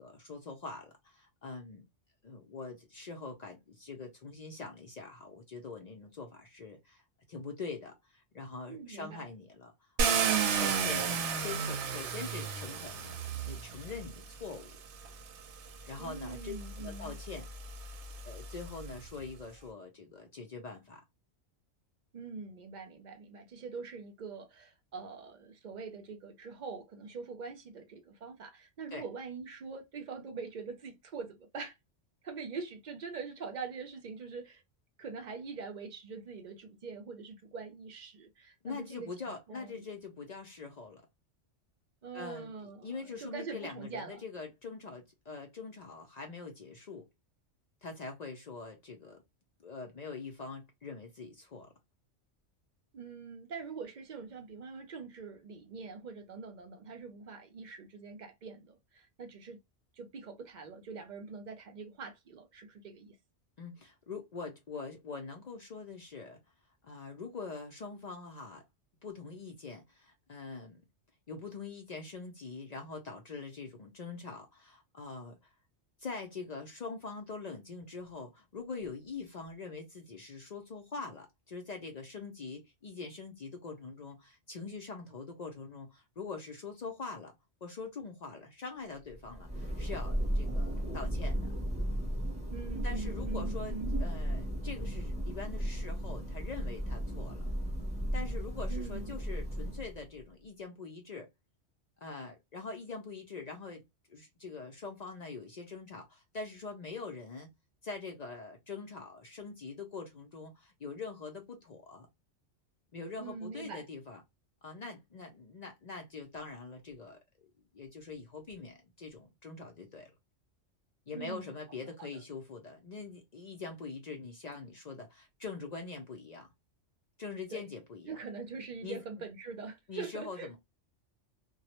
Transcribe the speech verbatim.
个说错话了。嗯，呃，我事后感这个重新想了一下哈，我觉得我那种做法是挺不对的，然后嗯，明伤白。害你了。而且先首首先是诚恳的，你承认你的错误，然后呢，真嗯，诚的道嗯。歉，呃，最后呢，说一个说这个解决办法。嗯，明白明白明白，这些都是一个，呃，所谓的这个之后可能修复关系的这个方法。那如果对。万一说对方都没觉得自己错怎么办？他们也许就真的是吵架这件事情，就是可能还依然维持着自己的主见或者是主观意识，那那么这个情就不叫那这况这就不叫事后了。嗯，因为嗯，这说明这就干脆不两个人的这重建了。个争吵呃，争吵还没有结束，他才会说这个呃，没有一方认为自己错了。嗯，但如果是这种像比方说政治理念或者等等等等，它是无法一时之间改变的，那只是就闭口不谈了，就两个人不能再谈这个话题了，是不是这个意思？嗯，如我我我能够说的是，啊，如果双方哈，不同意见，嗯，有不同意见升级，然后导致了这种争吵，呃，在这个双方都冷静之后，如果有一方认为自己是说错话了，就是在这个升级意见升级的过程中，情绪上头的过程中，如果是说错话了，或说重话了，伤害到对方了，是要这个道歉的。嗯但是如果说，嗯嗯。呃，这个是一般的是事后，他认为他错了。但是如果是说就嗯。是纯粹的这种意见不一致，呃，然后意见不一致，然后就是这个双方呢有一些争吵，但是说没有人在这个争吵升级的过程中有任何的不妥，有任何嗯，不对的明白。地方，啊，那那那那就当然了，这个也就是说以后避免这种争吵就对了。也没有什嗯，么别的可以好的好的。修复的，那你意见不一致，你像你说的政治观念不一样，政治见对，解不一样，这可能就是一件你很本质的。你事后怎么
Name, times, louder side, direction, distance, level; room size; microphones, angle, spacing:
voice 1, 0.0-1.9 2.2-7.0 7.3-9.7 10.1-14.8 15.8-17.5 18.2-21.0 28.9-29.0 38.6-41.0 42.1-42.5 42.8-47.0 47.8-49.2 49.6-51.7 63.6-66.4 66.8-68.6 69.0-70.8 71.3-75.4 76.0-87.3 87.6-91.5 92.8-97.5 98.1-101.3 102.0-103.8 104.1-107.5 107.8-112.1 112.9-114.2 114.6-117.2 117.7-120.1 121.1-126.5 127.2-128.2 128.8-129.0 129.9-130.6, left 4 dB, 55° left, 0.5 m, -44 dB
voice 2, 8.7-9.2 16.0-17.2 22.1-31.8 32.2-34.6 35.0-39.1 39.5-39.8 42.0-44.2 52.9-59.6 60.0-63.2 92.5-94.0 98.7-99.2 113.2-113.8 121.1-121.5 122.0-122.2 127.5-127.6 128.1-130.6, right 4 dB, 60° right, 0.5 m, -43 dB
Car, 10.0-14.1 15.0-15.1 15.7-19.0, right 6 dB, 75° right, 0.9 m, -33 dB
Thunder, 89.1-100.2, equal, 5° right, 0.7 m, -35 dB
2.2 x 2.0 x 2.7 m
omnidirectional pair, 1.2 m